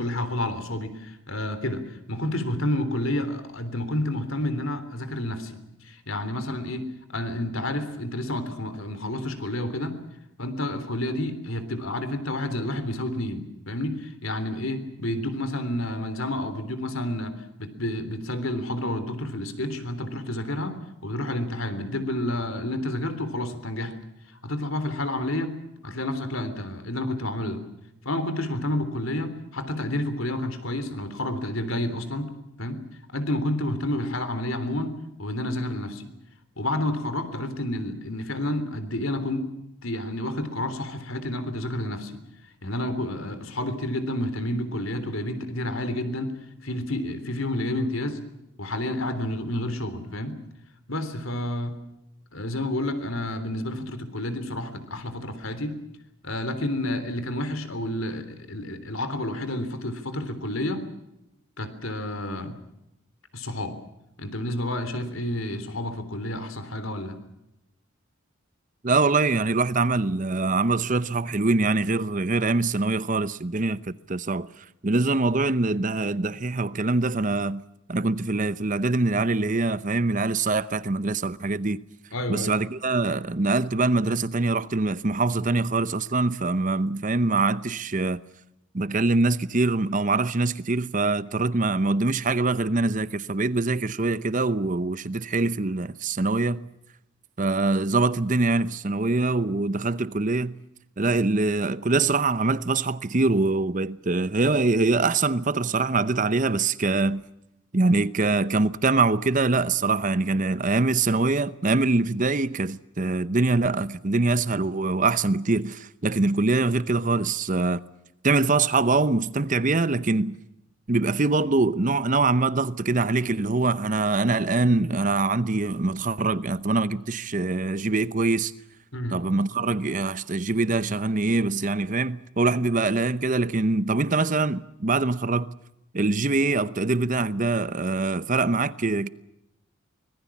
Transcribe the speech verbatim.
اللي هاخدها على اعصابي آه كده. ما كنتش مهتم بالكليه قد ما كنت مهتم ان انا اذاكر لنفسي. يعني مثلا ايه، أنا انت عارف انت لسه ما خلصتش كليه وكده، فانت في الكليه دي هي بتبقى عارف انت واحد زائد واحد بيساوي اتنين، فاهمني؟ يعني ايه، بيدوك مثلا ملزمه او بيدوك مثلا بت بتسجل المحاضره ورا الدكتور في السكتش، فانت بتروح تذاكرها وبتروح الامتحان بتدب اللي انت ذاكرته وخلاص انت نجحت. هتطلع بقى في الحاله العمليه هتلاقي نفسك لا انت ايه اللي انا كنت بعمله ده. فانا ما كنتش مهتم بالكليه، حتى تقديري في الكليه ما كانش كويس، انا متخرج بتقدير جيد اصلا، فاهم؟ قد ما كنت مهتم بالحاله العمليه عموما وان انا اذاكر لنفسي. وبعد ما اتخرجت عرفت ان ان فعلا قد ايه انا كنت يعني واخد قرار صح في حياتي ان انا كنت اذاكر لنفسي. يعني انا اصحابي كتير جدا مهتمين بالكليات وجايبين تقدير عالي جدا، في في في فيهم اللي جايب امتياز وحاليا قاعد من غير شغل، فاهم؟ بس ف زي ما بقول لك انا بالنسبه لي فتره الكليه دي بصراحه كانت احلى فتره في حياتي. لكن اللي كان وحش او العقبه الوحيده اللي في فتره الكليه كانت الصحاب. انت بالنسبه بقى شايف ايه، صحابك في الكليه احسن حاجه ولا؟ لا والله يعني الواحد عمل عمل شوية صحاب حلوين، يعني غير غير أيام الثانوية خالص. الدنيا كانت صعبة بالنسبة لموضوع إن الد- الدحيحة والكلام ده. فأنا أنا كنت في ال- في الإعدادي من العيال اللي هي فاهم، العيال الصايعة بتاعت المدرسة والحاجات دي. ايوه بس ايوه. بعد كده نقلت بقى المدرسة تانية، رحت الم- في محافظة تانية خالص أصلا. فما فاهم ما قعدتش بكلم ناس كتير او ما اعرفش ناس كتير، فاضطريت ما, ما قداميش حاجه بقى غير ان انا اذاكر. فبقيت بذاكر شويه كده و- وشديت حيلي في ال- في الثانويه. فظبطت الدنيا يعني في الثانوية ودخلت الكلية. لا ال- الكلية الصراحة عملت فيها صحاب كتير و- وبقت هي هي أحسن فترة الصراحة أنا عديت عليها. بس ك يعني ك كمجتمع وكده لا الصراحة، يعني كان أيام الثانوية أيام الابتدائي كانت الدنيا لا كانت الدنيا أسهل و- وأحسن بكتير. لكن الكلية غير كده خالص. آه، تعمل فيها صحاب أه ومستمتع بيها، لكن بيبقى فيه برضه نوع نوعا ما ضغط كده عليك، اللي هو انا انا قلقان، انا عندي متخرج، طب انا ما جبتش آه، جي بي اي كويس. طب مم. لما اتخرج آه، هشت- الجي بي ده هيشغلني ايه؟ بس يعني فاهم، هو الواحد بيبقى قلقان كده. لكن طب انت مثلا بعد ما اتخرجت الجي بي اي او التقدير بتاعك ده آه، فرق معاك؟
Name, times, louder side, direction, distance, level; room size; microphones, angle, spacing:
voice 1, 0.0-10.0 10.4-24.0 24.4-27.6 28.1-32.3 32.6-32.8 33.1-36.1 36.6-39.5 39.8-42.2 42.6-46.4 46.6-48.2 48.6-50.4 50.9-51.8 52.3-55.8 56.2-60.9 61.6-62.6 63.3-63.8 64.2-67.2 82.1-82.5 128.9-129.2, left 1 dB, 80° left, 3.5 m, -30 dB
voice 2, 68.8-74.5 74.8-77.6 77.9-81.8 82.3-88.2 88.7-96.6 97.4-100.6 101.0-107.2 107.7-117.8 118.2-120.4 120.9-128.5 129.1-135.5 135.9-139.1, right 3 dB, 40° right, 0.8 m, -24 dB
25.0 x 20.0 x 7.3 m
head